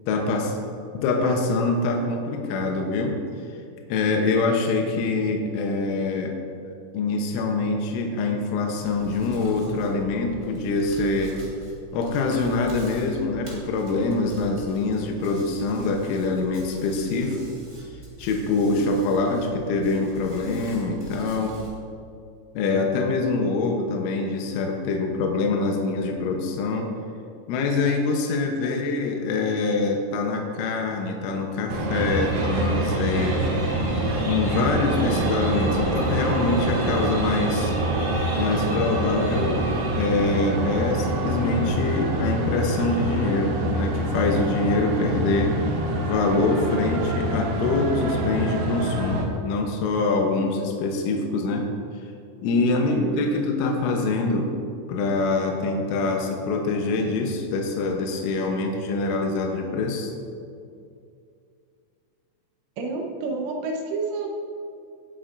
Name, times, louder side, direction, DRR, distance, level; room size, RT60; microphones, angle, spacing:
voice 1, 0.1-0.6 0.9-3.2 3.9-6.4 6.9-11.4 11.9-17.4 18.2-21.6 22.6-26.9 27.5-37.7 38.4-45.6 46.0-51.7 52.4-54.5 54.9-60.1, left 3 dB, 75° left, 2 dB, 3.3 m, -25 dB
Hands, 8.8-21.7, right 3 dB, 15° right, 1.4 m, -44 dB
sound 1, 31.7-49.2, right 2 dB, 85° right, 2.0 m, -26 dB
sound 2, 32.0-40.7, equal, 30° left, 0.7 m, -37 dB
voice 2, 52.8-53.2 60.8-60.9 62.8-64.3, right 3 dB, 70° right, 0 dB, 3.0 m, -29 dB
18.5 x 8.4 x 2.6 m, 2.4 s
omnidirectional pair, 5.8 m